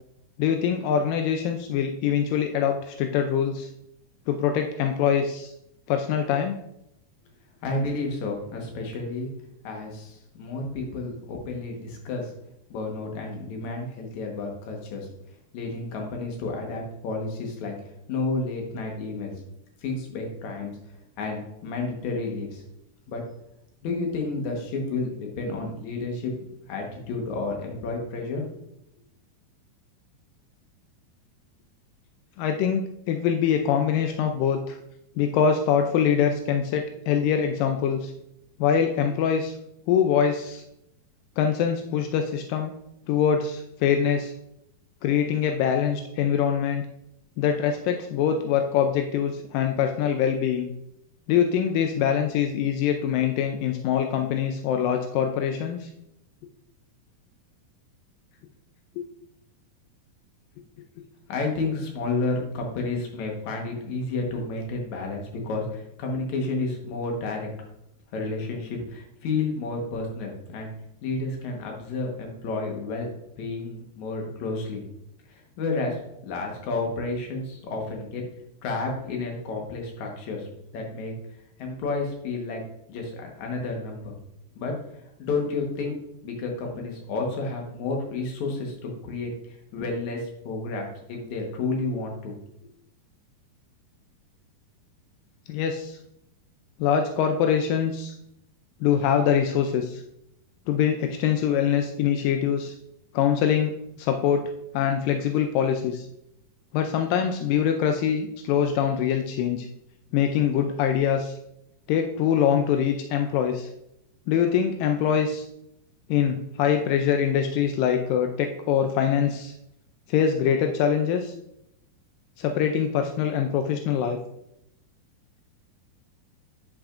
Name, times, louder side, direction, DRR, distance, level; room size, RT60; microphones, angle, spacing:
voice 1, 0.4-3.7 4.3-5.5 5.9-6.6 32.4-34.8 35.2-38.1 38.6-39.5 39.9-40.6 41.4-42.7 43.1-44.3 45.0-46.9 47.4-50.7 51.3-55.9 59.0-59.1 95.5-96.0 96.8-98.2 98.8-100.0 100.7-102.8 103.1-103.7 104.0-104.4 104.7-106.1 106.7-109.7 110.1-111.4 111.9-113.7 114.3-115.5 116.1-119.5 120.1-121.3 122.4-124.2, left 8 dB, 85° left, 5 dB, 1.9 m, -24 dB
voice 2, 7.6-9.3 9.6-12.3 12.7-15.1 15.5-17.7 18.1-19.3 19.8-20.7 21.2-22.6 23.1-23.2 23.8-26.3 26.7-28.4 61.3-67.5 68.1-70.7 71.0-73.1 73.4-74.8 75.3-78.2 78.6-80.5 80.7-81.1 81.6-82.6 82.9-84.2 84.6-84.7 85.2-86.0 86.2-88.8 89.0-89.3 89.7-92.3, left 3 dB, 60° left, 1 dB, 2.3 m, -31 dB
9.7 x 6.0 x 2.5 m, 0.81 s
omnidirectional pair, 4.4 m